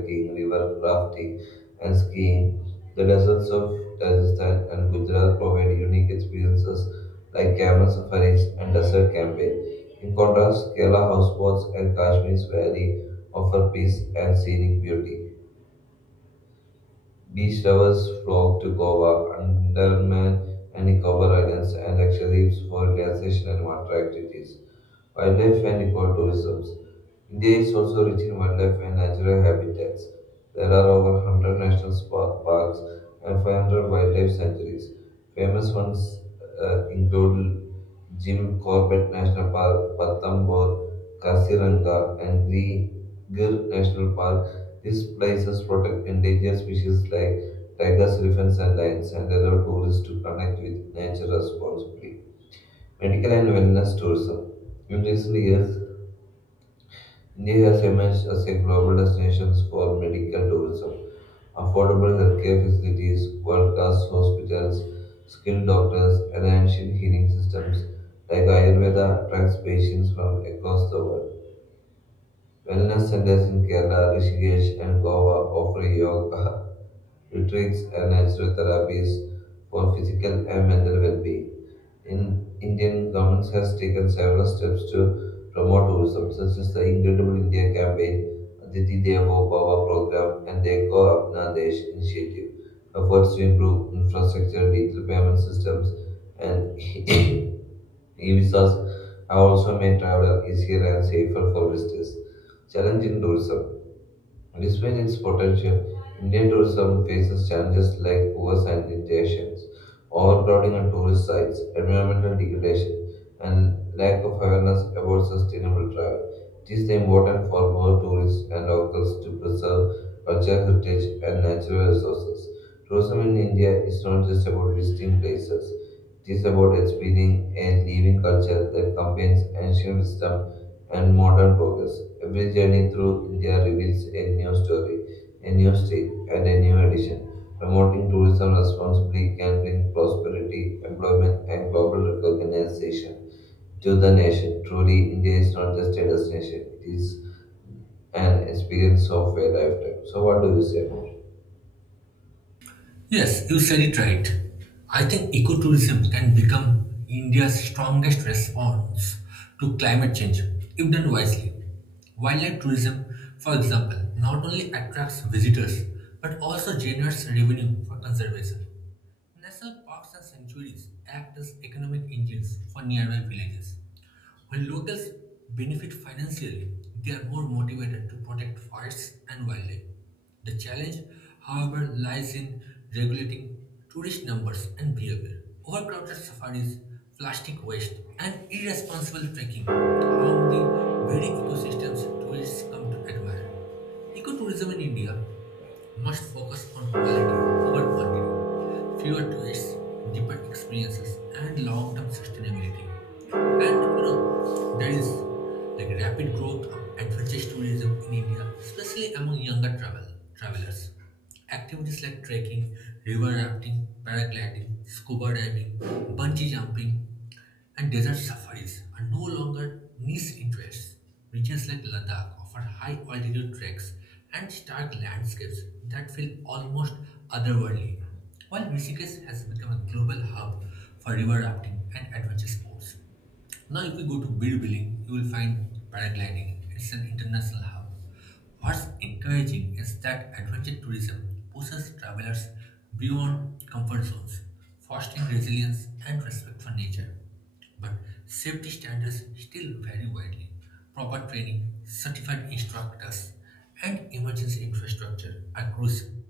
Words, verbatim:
trekking, river rafting, and skiing. The deserts of Rajasthan and Gujarat provide unique experiences like camel safaris and desert camping. In contrast, Kerala houseboats and Kashmir's valley offer peace and scenic beauty. Beach lovers flock to Goa, Andaman and Nicobar Islands, and Lakshadweep for relaxation and water activities. Wildlife and ecotourism. India is also rich in wildlife and natural habitats. There are over one hundred national spa- parks and five hundred wildlife sanctuaries. Famous ones uh, include Jim Corbett National Park, Patambor, Kasiranga, and Gir National Park. These places protect endangered species like tigers, elephants, and lions and allow tourists to connect with nature responsibly. Medical and wellness tourism. In recent years, India has emerged as a global destination for medical tourism. Affordable healthcare facilities, world-class hospitals, skilled doctors, and ancient healing systems like Ayurveda attracts patients from across the world. Wellness centers in Kerala, Rishikesh, and Goa offer yoga retreats and natural therapies for physical and mental well-being. In Indian government has taken several steps to promote tourism, such as the Incredible India campaign, Aditi Devo Bhava program, and the Eko Apna Desh initiative. Efforts to improve infrastructure, digital payment systems, and e-visas have also made travel easier and safer for visitors. Challenge in tourism. Despite its potential, Indian tourism faces challenges like poor sanitation, overcrowding on tourist sites, environmental degradation, and lack of awareness about sustainable travel. It is important for more tourists and locals to preserve cultural heritage and natural resources. Tourism in India is not just about visiting places, it is about experiencing a living culture that combines ancient wisdom and modern progress. Every journey through India reveals a new story, a new state, and a new edition. Promoting tourism responsibly can bring prosperity, employment, and global recognition to the nation. Truly, India is not just a destination, it is an experience of a lifetime. So, what do you say more? Yes, you said it right. I think ecotourism can become India's strongest response to climate change if done wisely. Wildlife tourism, for example, not only attracts visitors but also generates revenue for conservation. National parks and sanctuaries act as economic engines for nearby villages. When locals benefit financially, they are more motivated to protect forests and wildlife. The challenge, however, lies in regulating tourist numbers and behavior. Overcrowded safaris, plastic waste, and irresponsible trekking harm the very ecosystems tourists come to admire. Ecotourism in India must focus on quality over quantity, fewer tourists, deeper experiences, and long-term sustainability. And you know, there is like rapid growth of adventure tourism in India, especially among younger travel travelers. Activities like trekking, river rafting, paragliding, scuba diving, bungee jumping, and desert safaris are no longer niche interests. Regions like Ladakh offer high altitude treks and stark landscapes that feel almost otherworldly, while Rishikesh has become a global hub for river rafting and adventure sports. Now, if you go to Birbiling, you will find paragliding. It's an international hub. What's encouraging is that adventure tourism pushes travelers beyond comfort zones, fostering resilience and respect for nature. But safety standards still vary widely. Proper training, certified instructors, and emergency infrastructure are crucial.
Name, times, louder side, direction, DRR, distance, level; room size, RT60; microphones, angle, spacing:
voice 1, 0.0-2.5 3.0-3.7 4.0-7.0 7.3-12.9 13.3-15.2 17.3-20.4 20.7-24.5 25.2-26.7 27.3-29.9 30.5-34.9 35.4-36.1 36.4-37.5 38.1-40.8 41.2-42.8 43.3-44.6 44.8-47.4 47.8-52.1 52.5-52.6 53.0-54.4 54.9-55.8 56.9-61.0 61.5-64.8 65.3-67.8 68.3-71.3 72.7-76.6 77.3-79.2 79.7-81.5 82.0-85.2 85.5-88.2 88.6-92.5 92.9-95.9 96.4-97.4 98.2-102.1 102.7-103.6 104.5-109.5 109.7-113.0 113.4-116.2 116.7-119.9 120.3-125.7 126.3-130.4 130.9-135.0 135.4-137.2 137.6-143.1 143.8-147.1 147.7-147.8 148.1-151.0, left 1 dB, 40° left, 2 dB, 0.5 m, -21 dB
voice 2, 152.6-168.6 169.4-173.7 174.1-175.1 175.5-176.7 176.9-179.8 180.4-183.5 183.9-185.4 185.6-186.8 187.2-189.7 190.1-193.5 194.1-195.2 195.6-198.3 198.6-199.8 200.0-202.9 203.3-210.1 210.4-211.1 211.5-217.0 217.4-220.9 221.3-228.1 228.5-232.9 233.5-235.6 235.9-237.9 238.1-241.3 241.5-243.4 243.7-244.4 244.8-247.1 247.8-256.0, right 2 dB, 50° right, 5 dB, 0.3 m, -28 dB
sound 1, 189.7-196.3 196.8-208.9, right 3 dB, 15° right, 0.9 m, -27 dB
2.6 x 2.3 x 2.8 m, 0.80 s
head